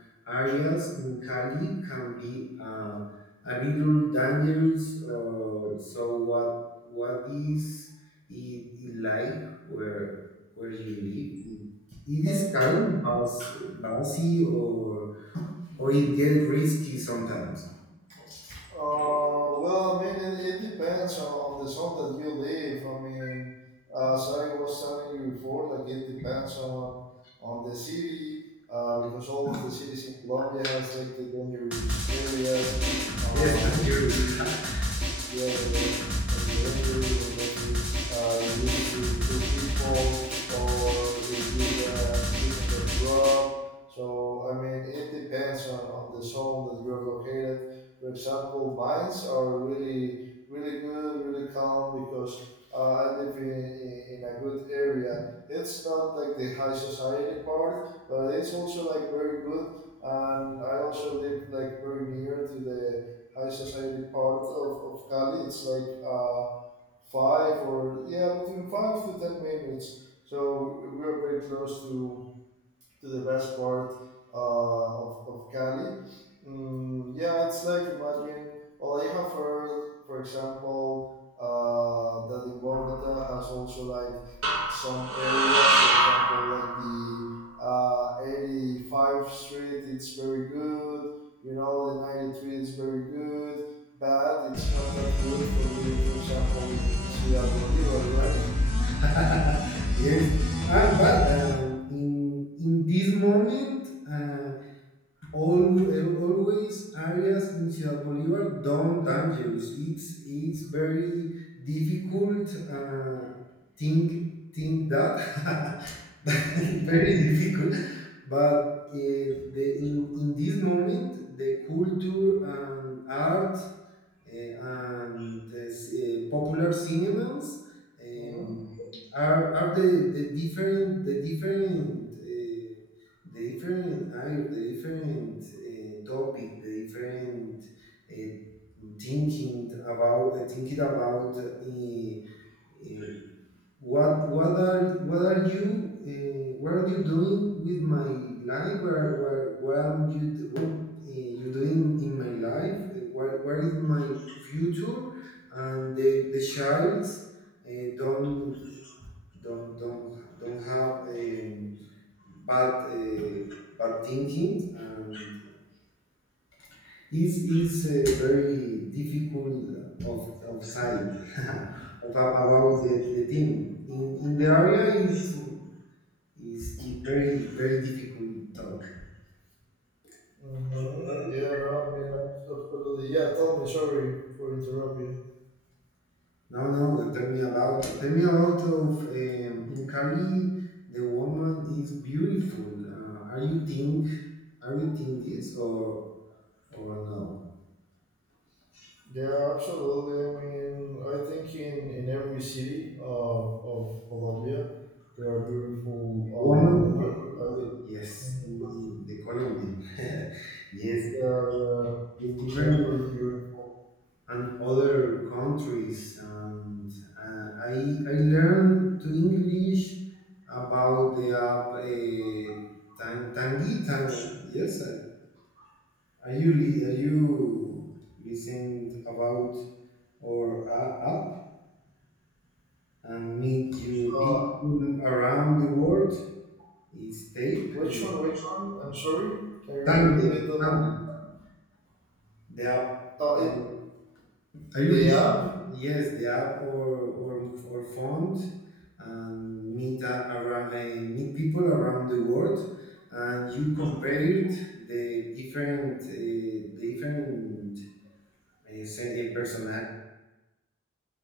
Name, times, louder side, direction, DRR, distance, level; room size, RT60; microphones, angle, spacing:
voice 1, 0.3-3.0 3.4-6.5 6.8-7.9 8.3-9.4 9.7-10.1 10.6-11.6 12.1-15.0 15.3-17.6 18.2-18.4 23.2-23.3 26.2-26.3 29.5-29.6 33.2-34.9 36.6-36.8 98.8-104.5 105.3-111.3 111.6-113.3 113.8-114.2 114.5-118.6 118.9-121.1 121.4-123.6 124.3-127.5 128.0-132.8 133.3-137.5 138.1-138.3 138.8-142.1 142.8-143.1 143.8-150.7 151.0-154.1 154.4-157.2 157.6-158.5 159.4-160.1 160.4-161.7 162.3-163.4 163.8-165.3 166.8-175.6 176.4-178.9 180.7-181.3 186.5-190.5 190.9-194.2 194.6-196.0 196.7-197.3 206.4-211.0 212.2-212.9 214.3-216.8 217.2-219.9 220.5-222.5 223.0-224.9 226.2-227.8 228.2-229.5 230.2-231.2 233.0-236.2 236.9-238.1 239.9-240.3 240.6-240.9 242.5-242.8 243.3-243.6 244.5-245.5 245.7-248.5 249.0-252.5 253.1-257.7 258.6-259.8, right 1 dB, 65° left, -3 dB, 1.1 m, -28 dB
voice 2, 12.3-12.7 13.4-13.5 18.5-23.5 23.9-27.0 27.4-28.4 28.7-32.7 33.2-34.5 35.3-35.9 36.3-37.7 38.1-43.5 44.0-47.6 48.0-50.1 50.5-52.4 52.7-55.2 55.5-59.7 60.0-63.0 63.3-66.5 67.1-69.9 70.3-72.2 73.0-73.9 74.3-78.5 78.8-79.8 80.1-81.0 81.4-84.1 84.7-87.2 87.6-91.0 91.4-93.6 94.0-98.4 116.3-116.6 128.1-128.6 180.4-185.2 199.1-204.6 205.2-207.5 208.2-208.7 211.1-212.0 212.5-213.6 222.2-222.3 234.1-234.5 235.6-235.7 237.7-239.4 239.7-240.8 243.2-243.5 244.8-245.4 253.5-253.6, right 1 dB, 35° right, -7 dB, 0.7 m, -31 dB
Drum, 31.7-43.3, equal, 5° right, 1.0 m, -29 dB
sound 1, 82.7-83.5 84.4-87.3, right 2 dB, 85° right, 0.6 m, -25 dB
sound 2, 94.5-101.5, left 1 dB, 40° left, 1.2 m, -26 dB
3.2 x 2.9 x 4.0 m, 1.0 s
head